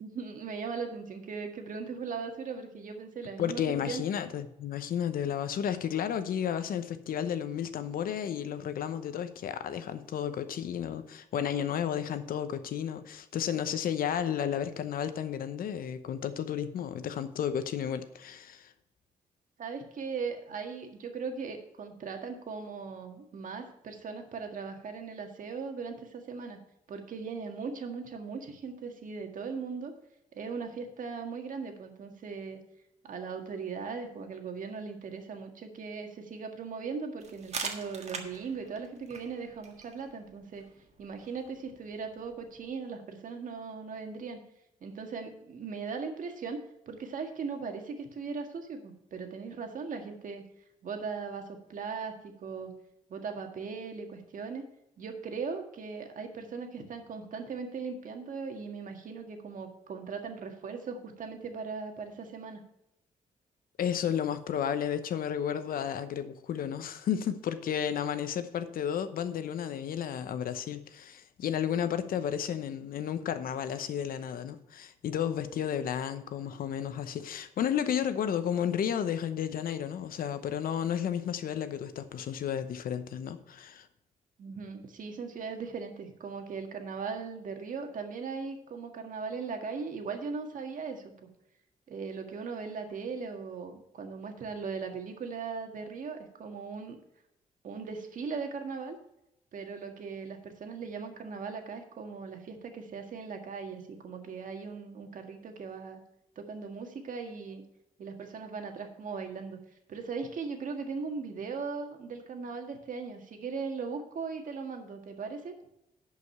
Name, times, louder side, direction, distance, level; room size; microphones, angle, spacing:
voice 1, 0.0-4.0 19.6-26.6 26.9-29.9 30.3-32.6 33.0-40.6 41.0-44.4 44.8-46.6 46.9-50.4 50.8-52.7 53.1-54.7 55.0-62.6 84.4-91.3 91.9-97.0 97.6-99.0 99.5-106.0 106.4-107.6 108.0-109.6 109.9-115.5, right 5 dB, 65° right, 1.8 m, -39 dB
voice 2, 3.4-18.7 63.8-83.9, left 9 dB, 80° left, 0.9 m, -32 dB
sound 1, 37.2-42.7, right 5 dB, 50° right, 1.6 m, -44 dB
11.0 x 5.3 x 5.5 m
cardioid pair, 100°, 15 cm